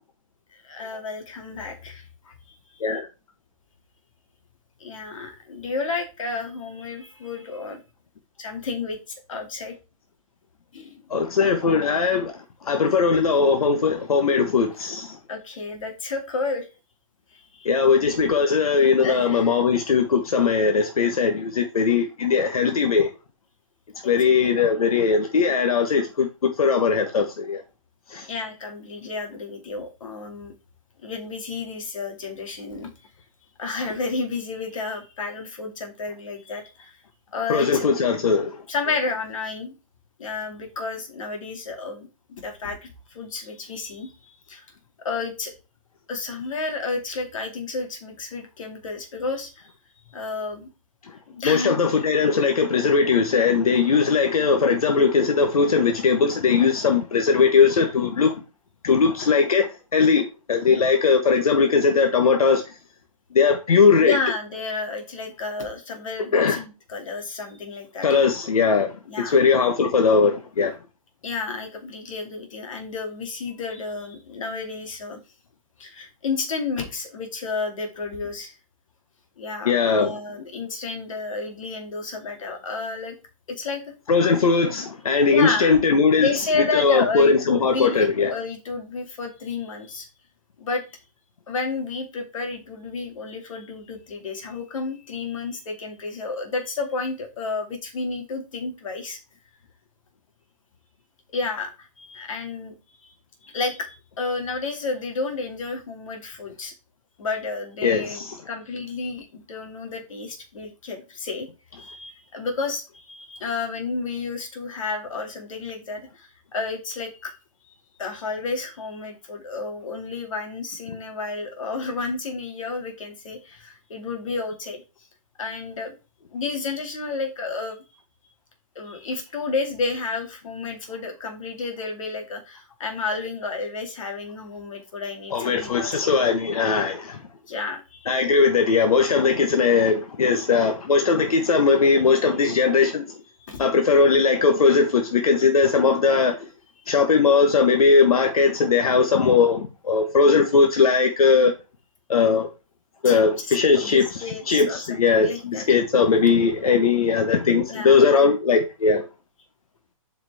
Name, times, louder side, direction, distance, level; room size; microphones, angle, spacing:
voice 1, 0.5-2.8 4.8-7.8 8.4-9.0 9.3-9.8 10.7-11.0 15.3-16.7 17.3-17.7 19.0-19.6 24.0-24.3 28.3-30.5 31.0-32.9 33.6-37.0 37.3-37.9 38.7-39.7 40.2-44.1 44.5-44.6 45.0-45.5 46.1-49.7 50.1-50.7 51.3-51.8 64.0-68.1 69.1-69.4 71.2-75.2 75.8-78.5 79.4-83.2 83.5-83.9 85.3-85.8 86.1-90.1 90.6-90.8 91.5-99.2 101.3-102.7 103.0-103.2 103.4-106.7 107.2-111.5 111.8-117.3 117.7-124.8 125.4-126.0 126.3-128.0 128.8-136.2 137.5-138.2 143.5-143.7 153.0-155.7 157.7-158.1, left 4 dB, 65° left, 2.3 m, -31 dB
voice 2, 11.1-12.3 12.6-15.2 17.6-23.1 24.0-26.3 26.6-27.6 28.1-28.3 37.5-38.6 51.5-58.3 58.8-60.2 60.5-62.6 63.3-64.1 66.3-66.6 68.0-68.9 69.2-70.7 79.7-80.1 84.1-86.3 86.7-88.3 107.8-108.4 135.3-137.2 138.1-143.0 143.6-146.4 146.9-151.5 152.1-152.5 153.0-154.0 154.5-159.0, left 5 dB, 90° left, 1.2 m, -19 dB
8.0 x 4.9 x 3.5 m
hypercardioid pair, 165°, 18 cm